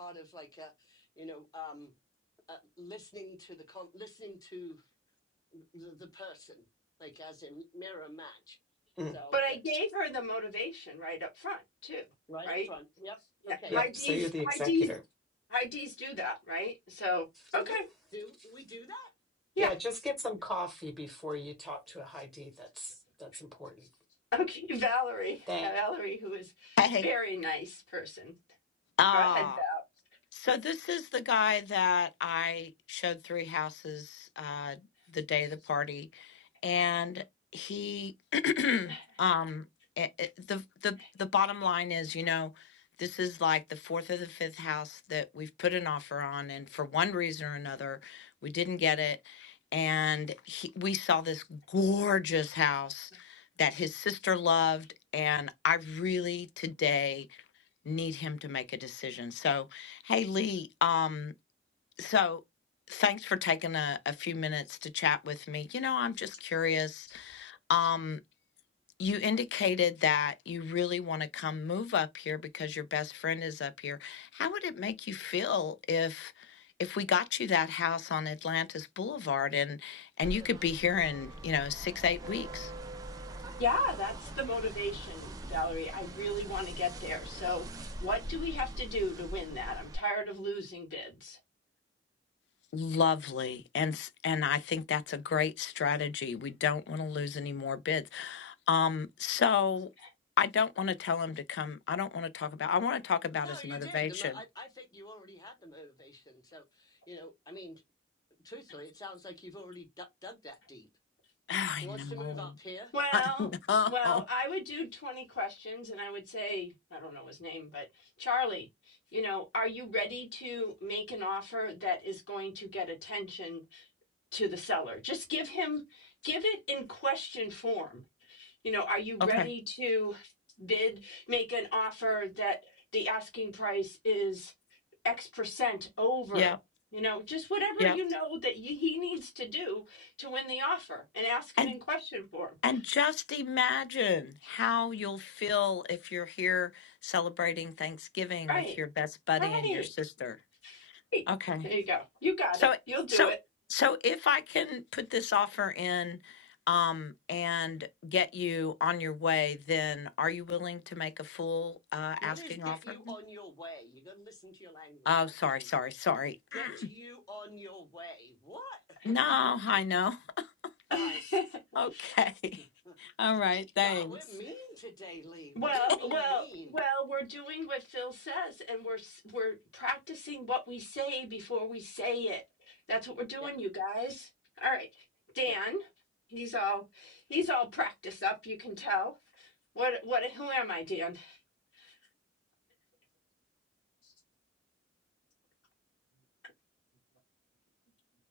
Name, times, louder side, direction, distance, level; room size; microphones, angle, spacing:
voice 1, 0.0-1.9 2.5-4.8 5.5-6.6 7.0-8.6 9.1-9.6 12.3-13.2 13.5-13.7 17.5-19.1 103.4-107.8 108.4-110.9 111.8-112.9 162.2-165.6 166.5-169.1 169.7-169.8 170.9-171.2 172.8-172.9 173.8-176.8 183.4-183.5 185.5-185.6, left 1 dB, 20° left, 0.7 m, -47 dB
voice 2, 9.3-12.0 12.4-12.7 13.5-14.9 15.5-17.2 17.5-17.8 19.6-19.7 24.3-28.3 29.1-29.8 38.9-39.0 83.6-91.4 112.9-113.5 113.9-117.8 118.2-123.9 124.3-128.0 128.3-130.3 130.6-134.5 135.0-136.5 136.9-142.5 148.5-148.8 149.4-149.9 150.6-150.9 151.1-151.2 151.6-153.3 170.9-171.4 171.9-172.1 175.5-184.3 184.6-184.9 185.3-185.8 186.3-189.1 189.4-189.5 189.7-191.4 191.8-191.9, left 2 dB, 85° left, 0.9 m, -33 dB
voice 3, 13.7-15.0 19.6-23.9 25.5-25.7, left 2 dB, ahead, 0.9 m, -37 dB
voice 4, 29.0-29.6 30.3-34.8 35.1-36.3 36.6-37.2 37.5-39.7 40.0-42.5 43.0-54.9 55.1-57.3 57.9-61.3 62.0-62.4 62.9-68.2 69.0-76.5 76.8-82.7 92.7-99.9 100.4-104.4 111.5-112.4 113.1-114.2 129.3-129.5 136.3-136.6 137.8-138.0 141.6-141.7 142.6-150.4 151.3-151.7 152.6-152.8 153.1-153.3 153.7-162.9 165.1-166.8 169.1-170.5 171.8-172.6 173.0-174.1, left 7 dB, 70° left, 0.3 m, -31 dB
sound 1, 80.2-90.0, right 1 dB, 20° right, 0.3 m, -43 dB
2.2 x 2.2 x 3.1 m
head